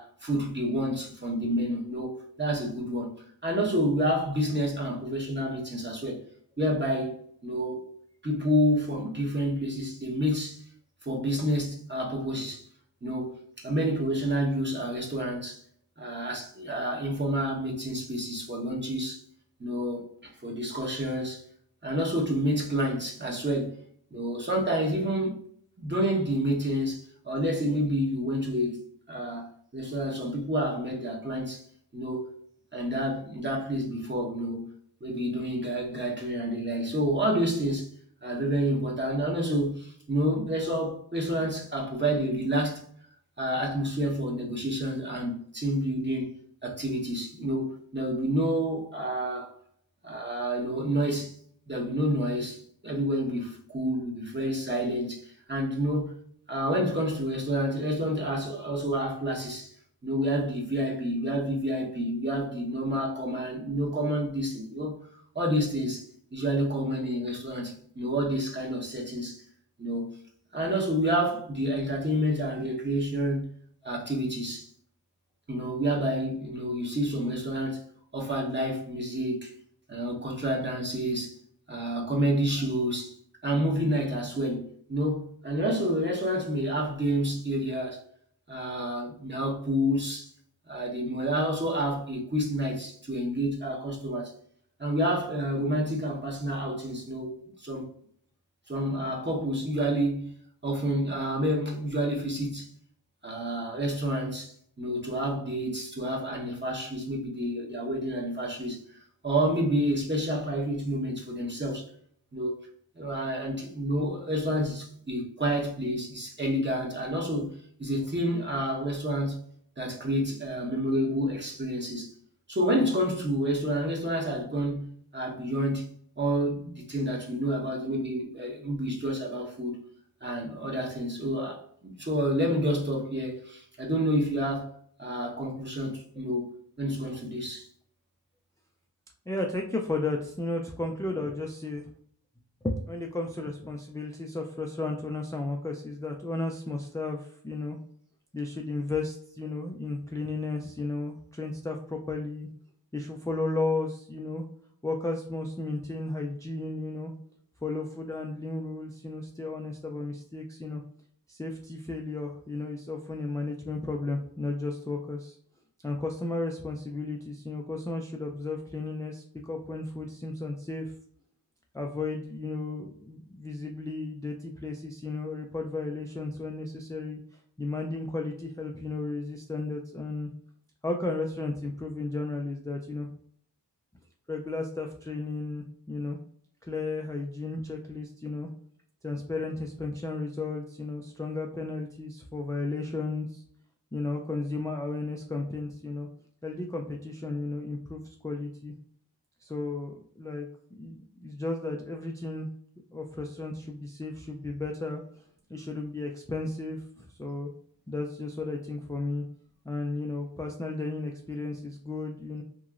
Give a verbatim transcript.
food they want from the menu. No, that's a good one. And also we have business and professional meetings as well, whereby you know people from different places they meet for business uh, purposes. You know, and many professionals use uh, restaurants uh, as uh, informal meeting spaces for lunches, you know, for discussions, and also to meet clients as well. You know, sometimes even during the meetings, or let's say maybe you went to a uh, restaurant, some people have met their clients, you know, and that in that place before, you know, maybe doing ga- gathering and the like. So all those things are very, very important. And also, you know, restaurant, restaurants uh, provide a relaxed uh, atmosphere for negotiation and team building activities. You know, there will be no uh, uh, you know, noise. There will be no noise. Everywhere will be cool, will be very silent. And you know, uh, when it comes to restaurants, restaurants also, also have classes. You know, we have the V I P, we have the V I P, we have the normal common, no common this thing. You know, all these things usually common in restaurants. You know, all these kind of settings. You know, and also we have the entertainment and recreation activities, you know, whereby you know you see some restaurants offer live music, uh, cultural dances, uh, comedy shows, and movie night as well. You know, and also restaurants may have games areas, uh, now pools. Uh, they may also have a quiz night to engage our customers. And we have uh, romantic and personal outings. You know, some some uh, couples usually often uh, men usually visit uh, restaurants, you know, to have dates, to have anniversaries, maybe they, their wedding anniversaries, or maybe a special private moment for themselves. You know, uh, and you know, restaurant is a quiet place, it's elegant, and also it's a theme uh, restaurant that creates uh, memorable experiences. So when it comes to restaurant, restaurants have gone uh, beyond all the thing that we know about. Maybe uh, maybe it's just about food and other things. So uh, so let me just stop here. I don't know if you have uh, conclusion, to, you know, when it comes to this. Yeah, thank you for that. You know, to conclude, I'll just say when it comes to responsibilities of restaurant owners and workers is that owners must have, you know, they should invest, you know, in cleanliness, you know, train staff properly, they should follow laws, you know, workers must maintain hygiene, you know, follow food handling rules, you know, stay honest about mistakes, you know, safety failure, you know, is often a management problem, not just workers. And customer responsibilities, you know, customers should observe cleanliness, pick up when food seems unsafe, avoid, you know, visibly dirty places, you know, report violations when necessary, demanding quality help, you know, resist standards. And how can restaurants improve in general is that, you know, regular staff training, you know, clear hygiene checklist, you know, transparent inspection results, you know, stronger penalties for violations, you know, consumer awareness campaigns, you know, healthy competition, you know, improves quality. So like i- it's just that everything of restaurants should be safe, should be better. It shouldn't be expensive. So that's just what I think for me. And you know, personal dining experience is good. You know,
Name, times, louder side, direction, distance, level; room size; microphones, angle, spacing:
voice 1, 0.0-3.1 3.4-6.2 6.6-7.2 7.4-7.9 8.2-10.6 11.0-12.7 13.0-15.6 16.0-19.2 19.6-21.4 21.8-23.8 24.1-25.4 25.8-28.8 29.1-31.6 31.9-32.3 32.7-34.7 35.0-37.9 38.2-42.8 43.4-46.3 46.6-49.5 50.0-51.4 51.7-56.2 56.5-59.7 60.0-65.0 65.3-69.4 69.8-70.1 70.5-73.4 73.8-74.7 75.5-77.8 78.1-79.5 79.9-81.4 81.7-83.2 83.4-84.6 84.9-88.0 88.5-90.3 90.7-94.3 94.8-97.9 98.7-100.3 100.6-102.7 103.2-108.8 109.2-111.9 112.3-112.6 112.9-117.5 117.8-119.4 119.8-122.1 122.5-125.8 126.2-129.8 130.2-134.7 135.0-136.5 136.8-137.7, equal, 25° right, 1.0 m, -29 dB
voice 2, 139.3-141.9 142.6-147.8 148.3-152.5 152.9-154.4 154.8-157.1 157.6-160.8 161.3-165.4 165.8-170.9 171.7-177.2 177.6-180.3 180.8-183.1 184.3-186.2 186.6-188.5 189.0-193.4 193.9-196.1 196.4-198.7 199.4-200.5 200.8-202.5 202.9-205.2 205.5-207.5 207.9-209.3 209.7-212.4, left 2 dB, 10° left, 0.3 m, -34 dB
3.0 x 2.8 x 2.4 m
wide cardioid pair, 65°, 42 cm